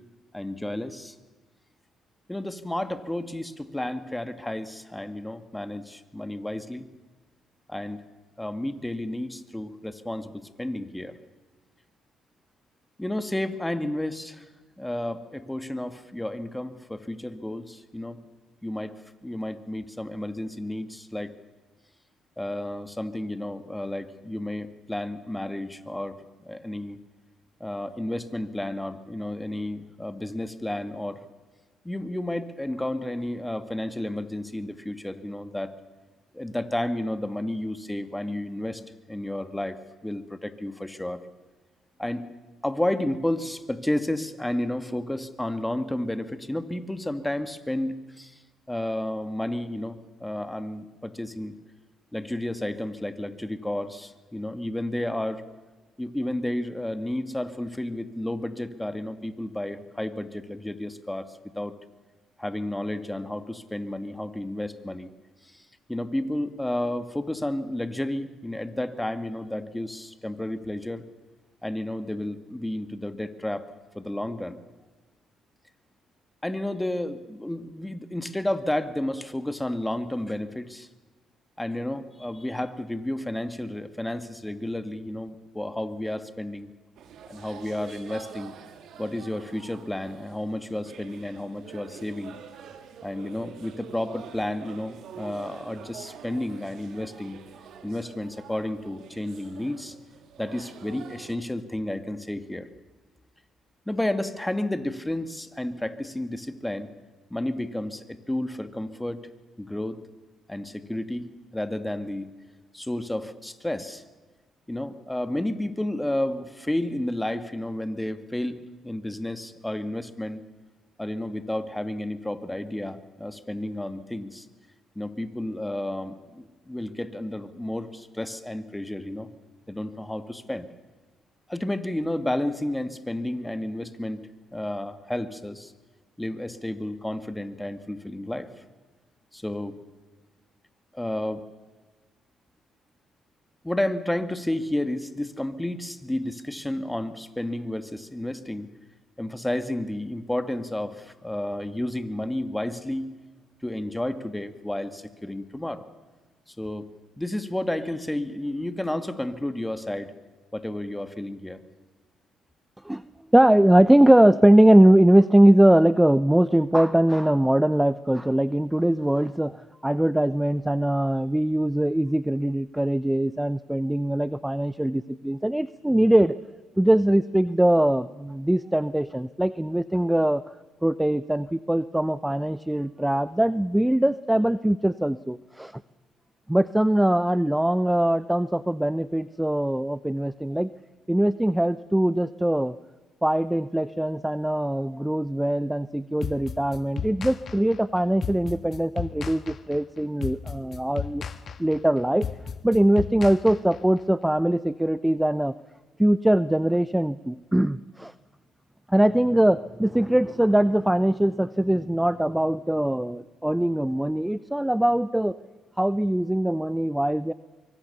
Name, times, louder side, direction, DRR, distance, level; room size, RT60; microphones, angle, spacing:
voice 1, 0.3-1.2 2.3-6.9 7.7-8.0 8.4-11.2 13.0-14.5 14.8-18.2 18.6-19.0 19.2-21.3 22.4-26.2 26.5-27.0 27.6-31.2 31.8-35.7 36.3-38.8 39.1-39.8 40.0-41.2 42.0-42.2 42.6-48.4 48.7-51.5 52.1-55.4 56.0-61.3 61.6-61.7 62.4-65.1 65.4-71.0 71.6-73.7 73.9-74.6 76.4-80.9 81.6-86.7 87.3-88.5 89.0-92.3 93.0-97.4 97.8-100.0 100.4-102.7 103.9-106.9 107.3-109.2 109.6-110.0 110.5-111.2 111.5-112.3 112.7-114.0 114.7-120.4 121.0-124.5 125.0-129.3 129.7-130.7 131.5-134.2 134.5-135.7 136.2-138.5 139.3-139.8 140.9-141.4 143.6-148.7 149.2-153.1 153.6-155.8 156.5-156.9 157.2-160.1 160.5-161.6, left 1 dB, 10° left, 10 dB, 2.3 m, -31 dB
sound 1, 87.0-101.3, right 7 dB, 70° right, 2.2 m, -46 dB
voice 2, 163.3-169.6 169.8-176.4 176.8-180.4 180.8-185.8 186.5-190.7 191.1-192.8 193.2-201.2 201.6-202.3 202.6-205.5 206.0-208.1 208.9-215.4 215.8-217.3, right 1 dB, 5° right, 16 dB, 0.7 m, -21 dB
sound 2, 196.2-204.0, left 6 dB, 55° left, 1.6 m, -34 dB
24.0 x 24.0 x 7.1 m, 1.2 s
hypercardioid pair, 55°, 0 cm